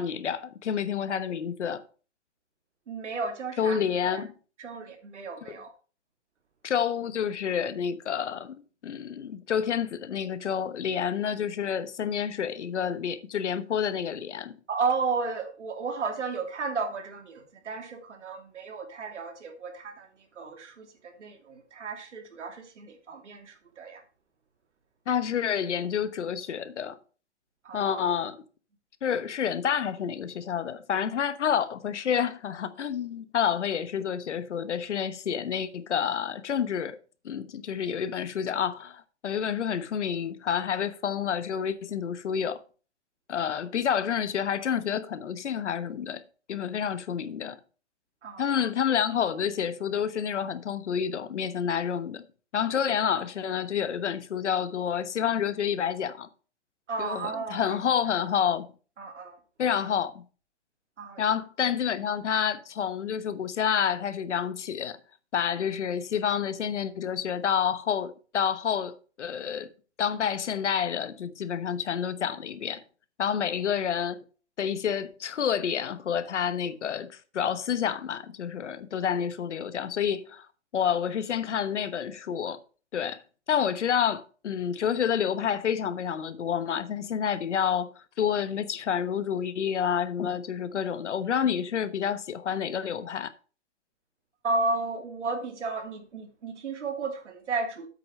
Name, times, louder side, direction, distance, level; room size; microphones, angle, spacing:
voice 1, 0.0-1.8 3.6-4.3 6.6-14.6 25.1-27.0 27.7-28.4 29.0-37.0 37.2-42.6 43.3-46.2 46.5-47.6 48.4-52.3 52.5-56.3 57.0-58.7 59.6-60.2 61.2-65.0 65.3-69.7 70.0-72.8 73.2-74.2 74.6-80.5 80.7-82.6 82.9-83.2 83.5-87.9 88.2-93.3, left 8 dB, 85° left, 1.2 m, -29 dB
voice 2, 2.9-4.2 4.6-5.7 14.7-24.0 27.6-28.1 48.2-48.7 56.9-57.8 59.0-59.4 61.0-61.2 94.4-97.9, right 4 dB, 85° right, 2.8 m, -33 dB
8.3 x 6.4 x 5.3 m
hypercardioid pair, 180°, 35 cm